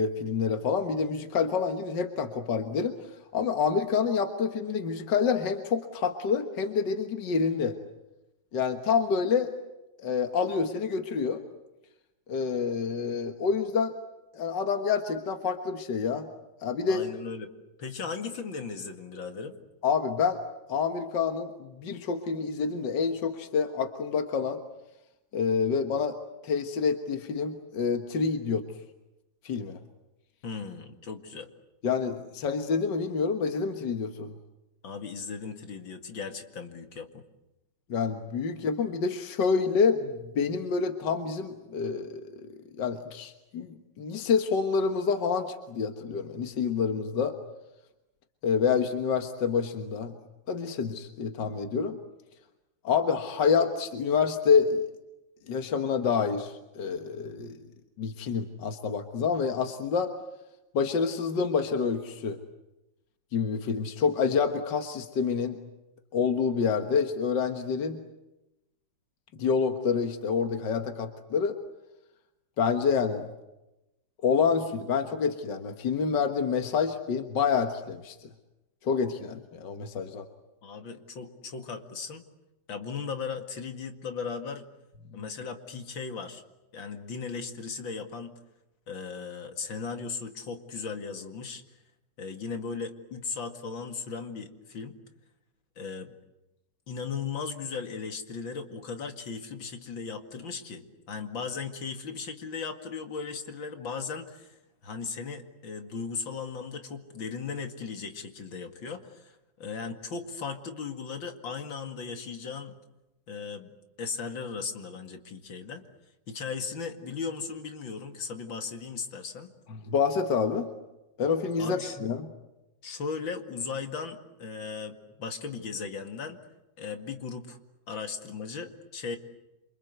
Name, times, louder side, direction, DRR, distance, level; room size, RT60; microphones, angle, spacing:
voice 1, 0.0-3.0 3.3-7.8 8.5-9.5 10.0-11.4 12.3-13.9 14.3-16.3 16.6-17.0 19.8-20.4 20.7-24.6 25.3-26.2 26.4-28.6 29.4-29.8 31.8-34.3 37.9-42.5 42.8-47.4 48.4-50.1 50.5-52.0 52.8-54.8 55.5-57.6 58.0-60.1 60.7-62.4 63.3-65.6 66.1-68.0 69.4-71.6 72.6-73.3 74.2-78.3 78.8-80.3 119.9-120.7 121.2-122.3, left 6 dB, 70° left, 6 dB, 2.1 m, -27 dB
voice 2, 16.9-17.5 17.8-19.6 30.4-31.5 34.8-37.2 80.6-82.2 82.7-84.7 85.1-86.4 86.7-88.3 88.9-91.6 92.2-94.9 95.8-96.2 96.9-104.6 104.8-112.7 113.3-113.7 114.0-115.8 116.3-119.5 121.6-122.1 122.8-126.4 126.8-127.6 127.9-129.2, left 5 dB, 85° left, 6 dB, 2.9 m, -37 dB
28.5 x 26.0 x 8.0 m, 0.96 s
omnidirectional pair, 2.0 m